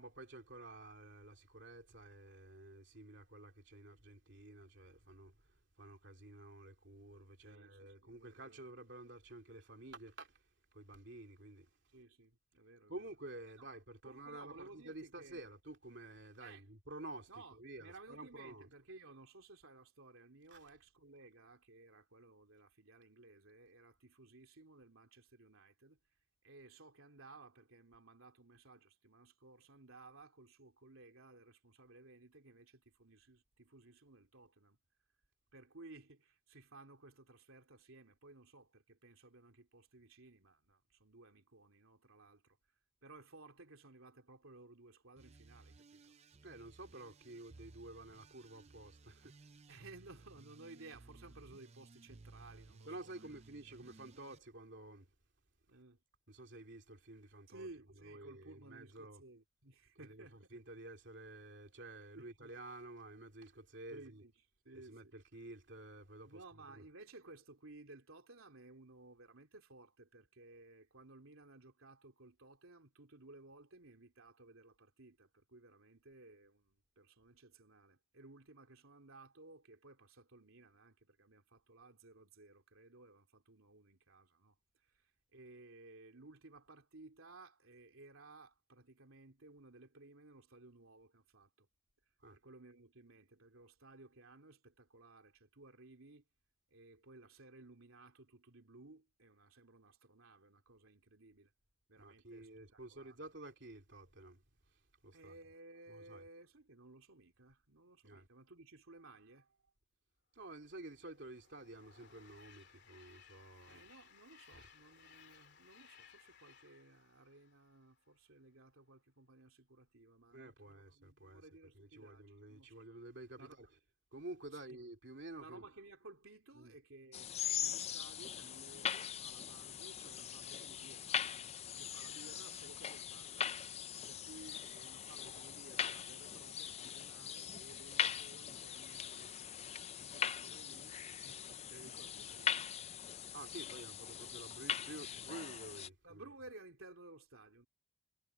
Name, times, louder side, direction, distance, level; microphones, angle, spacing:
voice 1, 0.0-10.4 10.7-11.7 12.9-18.7 20.5-20.6 46.4-49.5 52.8-55.1 56.3-57.7 58.0-59.2 60.0-64.2 64.7-66.8 92.2-92.4 102.0-105.3 105.9-106.2 108.0-108.3 110.3-113.8 114.5-114.7 120.3-121.4 121.7-123.7 124.1-125.6 126.5-126.7 143.3-146.2, right 2 dB, 55° right, 3.1 m, -51 dB
voice 2, 7.4-8.7 11.9-13.0 13.6-13.7 14.0-15.5 16.4-16.6 17.3-26.0 26.4-34.8 35.5-42.6 43.0-46.1 49.7-53.3 55.7-56.0 57.5-60.4 62.1-62.5 63.9-64.3 64.6-65.1 66.3-91.7 92.3-96.2 96.7-101.5 101.9-103.2 105.1-109.6 113.7-122.8 123.4-123.6 124.7-124.8 125.4-131.2 131.8-133.5 134.1-142.5 146.0-147.7, right 2 dB, 80° right, 3.0 m, -58 dB
sound 1, 45.2-54.4, right 3 dB, 30° right, 0.5 m, -60 dB
Train, 110.7-118.2, left 7 dB, 55° left, 2.8 m, -63 dB
sound 2, 127.1-145.9, left 8 dB, 30° left, 0.4 m, -41 dB
head